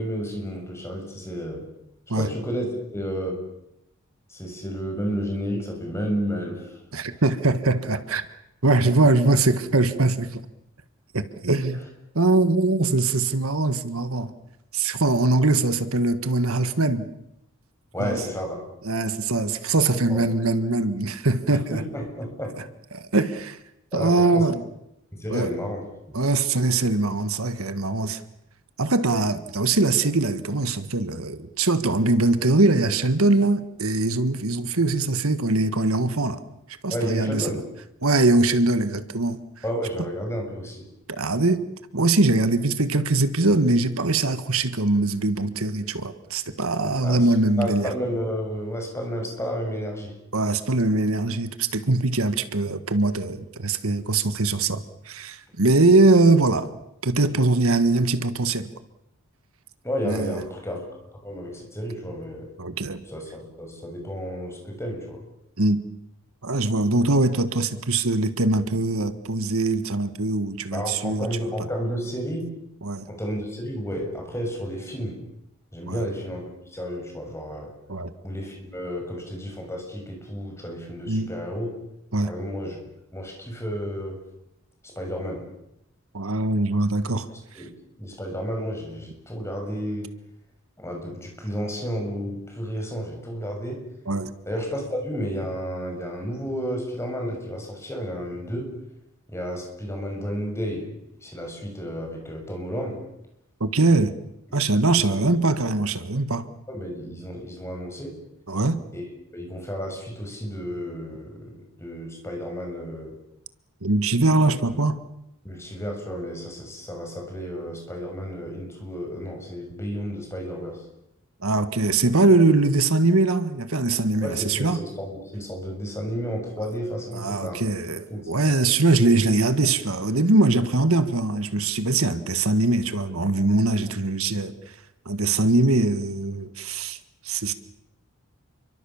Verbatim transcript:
aimé aussi mon oncle Charlie, tu sais, c'est, heu, je crois que Ouais. tu connais, c'est, heu, c'est c'est le même le générique, ça fait Manu Manu. Ouais, je vois, je vois c'est quoi, je vois c'est quoi. Ah, non, c'est c'est- c'est marrant, c'est marrant. Je crois en anglais ça s'appelle Two and a Half Men. Ouais, Ouais, c'est ça. ouais, c'est ça, c'est pour ça que ça fait men, men, men. Ah, franchement, Ah, c'est c'est vrai, elle est ouais, marrante. ouais, cette série, c'est elle est marrante, c'est vrai qu'elle est marrante. Après, t'as, t'as aussi la série, là, comment elle s'appelle? euh, Tu vois, dans Big Bang Theory, là, il y a Sheldon, là, et ils ont, ils ont fait aussi sa série quand il est, quand il est enfant, là. Je sais pas si Ouais, t'as Young regardé ça, là. Sheldon. Ouais, Young Sheldon, exactement. Ouais, ouais, Je sais j'ai pas, regardé un peu aussi. t'as regardé? Moi aussi, j'ai regardé vite fait quelques épisodes, mais j'ai pas réussi à accrocher comme The Big Bang Theory, tu vois. C'était pas Ouais, vraiment le même c'est pas délire. le même, heu, ouais, c'est pas le même, c'est pas la même énergie. Ouais, c'est pas la même énergie et tout. C'était compliqué un petit peu pour moi de, de rester concentré sur ça. Mais euh, voilà, peut-être pour- il y a un, il y a un petit potentiel, quoi. Ouais, il y a, il y a un Mais truc à faire quand même avec cette série, tu vois, mais ok. ça, ça, ça, ça dépend ce que t'aimes, tu vois. Hmm. Ouais, je vois. Donc toi, ouais, toi, toi, c'est plus euh, les thèmes un peu euh, posés, les thèmes un peu où tu vas être Bah, en, en sûr, tu termes, vas en pas. termes de série, Ouais, en termes de série, ouais. Après, sur les films, j'aime bien ouais, les films un peu plus sérieux, tu vois, genre, ouais. euh, ou les films, euh, comme je t'ai dit, fantastiques et tout, tu vois, les films de Hmm. super-héros. Ouais, Par exemple, moi, je, moi, je kiffe euh, Spider-Man. ouais, je vois, d'accord. Les Spider-Man, moi, j'ai j'ai tout regardé, ouais, de- du plus ancien au plus récent, j'ai tout regardé. Ouais. D'ailleurs, je sais pas si t'as vu, mais il y a un, il y a un nouveau euh, Spider-Man là, qui va sortir, il y en a même deux. Il y a Spider-Man Brand New Day, c'est la suite euh, avec euh, Tom Holland. Ok. Ah, je savais, non, je savais même pas carrément, je savais même pas. Ouais, mais ils ont, ils ont annoncé. Ouais. Et euh, ils vont faire la suite aussi de, de Spider-Man euh, Le multivers, là, je sais pas quoi. Multivers, tu vois, mais ça, ça, ça va s'appeler euh, Spider-Man euh, Into... euh, non, c'est Beyond the Spider-Verse. Ah, ok. C'est pas le, le- le dessin animé, là? Il y a pas un dessin animé, Ouais, là, c'est c'est c'est- celui-là? c'est une sorte, c'est une sorte de dessin animé en trois D façon, tu sais, c'est Ah, un ok. cartoon, ça. Ouais, celui-là, je l'ai, je l'ai regardé, celui-là. Au début, moi, j'appréhendais un peu, hein. Je me suis dit, vas-y, un dessin animé, tu vois. Bon, vu mon âge et tout, je me suis dit, euh, un dessin animé, euh, c'est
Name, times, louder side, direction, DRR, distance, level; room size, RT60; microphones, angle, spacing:
voice 1, 0.0-1.6 2.1-3.4 4.3-6.8 17.9-18.6 20.1-20.3 21.5-22.5 23.9-24.5 25.1-26.2 36.9-37.6 39.6-40.9 47.0-47.3 47.6-50.1 59.8-60.8 61.2-62.5 63.1-65.2 70.7-72.5 73.1-75.2 75.7-77.7 78.2-81.7 82.2-82.8 83.1-84.2 84.9-85.4 87.5-87.7 88.0-90.1 90.8-93.8 94.5-98.7 99.3-100.9 101.2-103.0 104.9-105.2 106.7-108.1 108.9-109.0 109.3-113.1 114.4-114.5 115.4-120.8 124.2-127.6 128.1-128.5, equal, 10° left, 2 dB, 6.8 m, -31 dB
voice 2, 6.9-8.2 8.6-10.4 11.1-11.8 12.1-14.3 14.7-17.1 18.0-18.2 18.8-21.8 22.9-23.6 23.9-24.6 25.3-25.5 26.1-28.2 28.8-36.4 36.8-37.5 38.0-39.4 41.2-41.6 41.9-47.9 50.3-56.7 57.0-58.7 60.0-60.3 62.6-63.0 65.6-65.8 66.4-71.3 72.8-73.0 75.9-76.1 77.9-78.1 81.1-81.3 82.1-82.3 86.1-87.3 87.5-87.6 94.1-94.3 103.6-104.1 104.5-106.4 108.5-108.8 113.8-115.0 121.4-124.8 127.1-134.5 135.0-137.0 137.2-137.5, right 2 dB, 75° right, 11 dB, 1.7 m, -22 dB
29.0 x 24.0 x 7.3 m, 0.82 s
head